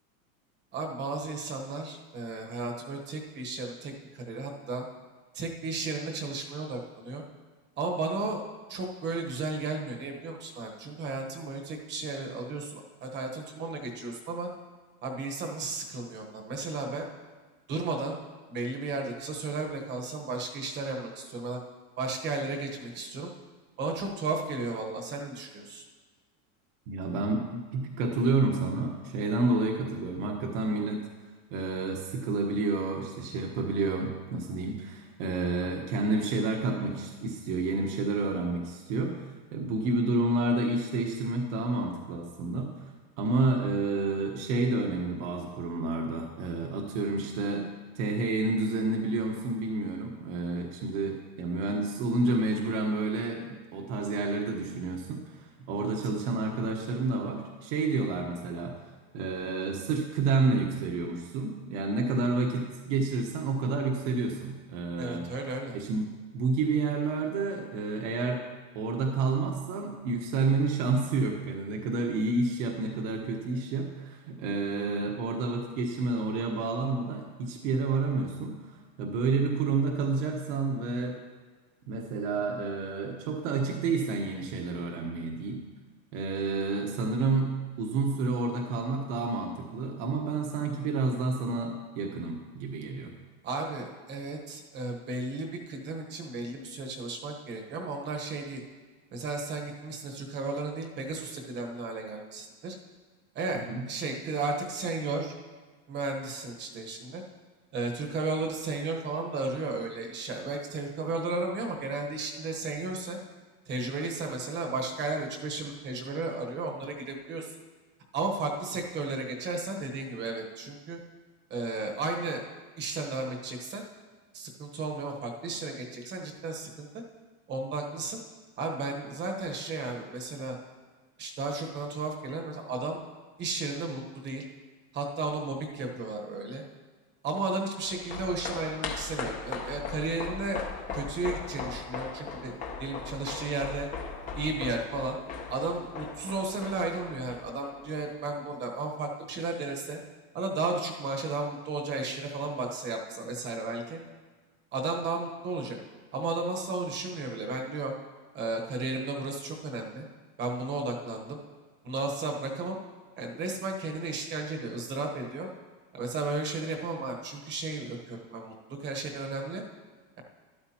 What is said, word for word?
Abi bazı insanlar e, hayatı böyle tek bir iş ya da tek bir kariyeri, hatta tek bir iş yerinde çalışmaya odaklanıyor. Ama bana o çok böyle güzel gelmiyor. Niye biliyor musun abi? Çünkü hayatın boyu tek bir şey alıyorsun. Hatta hayatın tüm onunla geçiriyorsun ama abi bir insan nasıl sıkılmıyor ondan? Mesela ben durmadan belli bir yerde kısa süreler bile kalsam başka işler yapmak istiyorum. Ya da başka yerlere geçmek istiyorum. Bana çok tuhaf geliyor vallahi. Sen ne düşünüyorsun? Ya ben bir tık katılıyorum sana. Şeyden dolayı katılıyorum. Hakikaten millet e, sıkılabiliyor, işte şey yapabiliyor, nasıl diyeyim, e, kendine bir şeyler katmak istiyor, yeni bir şeyler öğrenmek istiyor. E, bu gibi durumlarda iş değiştirmek daha mantıklı aslında. Ama e, şey de önemli bazı kurumlarda. E, atıyorum işte T H Y'nin düzenini biliyor musun bilmiyorum. E, şimdi ya mühendis olunca mecburen böyle o tarz yerleri de düşünüyorsun. Orada çalışan arkadaşlarım da var. Şey diyorlar mesela, e, sırf kıdemle yükseliyormuşsun. Yani ne kadar vakit geçirirsen o kadar yükseliyorsun. Evet, öyle öyle. E, e şimdi bu gibi yerlerde e, eğer orada kalmazsan yükselmenin şansı yok. Yani ne kadar iyi iş yap, ne kadar kötü iş yap. e, orada vakit geçirmeden, oraya bağlanmadan hiçbir yere varamıyorsun. Ya böyle bir kurumda kalacaksan ve mesela e, çok da açık değilsen yeni şeyler öğrenmeye değil. E, sanırım uzun süre orada kalmak daha mantıklı. Ama ben sanki biraz daha sana yakınım gibi geliyor. Abi evet, e, belli bir kıdem için belli bir süre çalışmak gerekiyor ama onlar şey değil. Mesela sen gitmişsin Türk Hava Yolları'na değil Pegasus'ta kıdemli hale gelmişsindir. Eğer Hı hı. şey artık senior mühendissin işte işinde. E, Türk Hava Yolları senior falan da arıyor öyle iş. Belki Türk Hava Yolları aramıyor ama genelde işinde seniorsa, tecrübeliyse mesela başka yerler üç beş yıllık tecrübeleri arıyor, onlara gidebiliyorsun. Ama farklı sektörlere geçersen dediğin gibi evet. Çünkü e, aynı işten devam edeceksen sıkıntı olmuyor ama farklı işlere geçeceksen cidden sıkıntı. Onda haklısın. Abi ben zaten şey yani mesela işte daha çok bana tuhaf gelen mesela adam iş yerinde mutlu değil. Hatta ona mobbing yapıyorlar böyle. Ama adam hiçbir şekilde o işten ayrılmak istemiyor. E, e, kariyerinde kötüye gideceğini düşünüyor. Çünkü de, diyelim çalıştığı yerde iyi bir yer falan. Adam mutsuz olsa bile ayrılmıyor. Yani adam diyor "Evet, ben burada ama farklı bir şeyler denese. Adam daha düşük maaşa daha mutlu olacağı işlere falan baksa yapsa vesaire belki. Adam daha mutlu olacak. Ama adam asla onu düşünmüyor bile. Ben diyor e, kariyerimde burası çok önemli. Ben buna odaklandım. Bunu asla bırakamam. Yani resmen kendine işkence ediyor, ızdırap ediyor. Ya mesela ben öyle şeyler yapamam abi. Çünkü şey bakıyorum ben, mutluluk her şeyden önemli.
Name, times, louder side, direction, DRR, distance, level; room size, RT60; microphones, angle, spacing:
voice 1, 0.7-4.9 5.3-7.2 7.8-8.4 8.7-14.5 15.0-17.1 17.7-18.2 18.5-21.6 22.0-23.3 23.8-25.8 55.8-55.9 65.0-65.8 93.4-98.6 99.1-102.8 103.3-103.6 103.9-105.3 105.9-107.2 107.7-113.2 113.7-117.5 118.1-121.0 121.5-122.4 122.8-123.9 124.3-127.0 127.5-128.2 128.6-130.6 131.2-133.0 133.4-134.4 134.9-136.6 137.2-140.6 140.9-142.5 142.8-143.9 144.4-145.2 145.5-150.0 150.3-154.0 154.7-155.8 156.1-157.9 158.3-160.1 160.4-161.4 161.8-162.8 163.2-165.5 165.9-168.5 168.8-169.6, right 3 dB, 25° right, 2 dB, 1.2 m, -34 dB
voice 2, 26.9-31.1 31.5-42.7 43.2-47.7 47.9-58.8 59.1-65.3 65.7-68.4 68.7-81.2 81.9-85.6 86.1-87.5 87.8-93.1 103.5-103.8, right 3 dB, 55° right, 1 dB, 1.2 m, -29 dB
sound 1, 137.8-148.4 148.6-148.7, left 5 dB, 20° left, 0.8 m, -39 dB
13.0 x 12.0 x 2.9 m, 1.4 s
supercardioid pair, 170°, 43 cm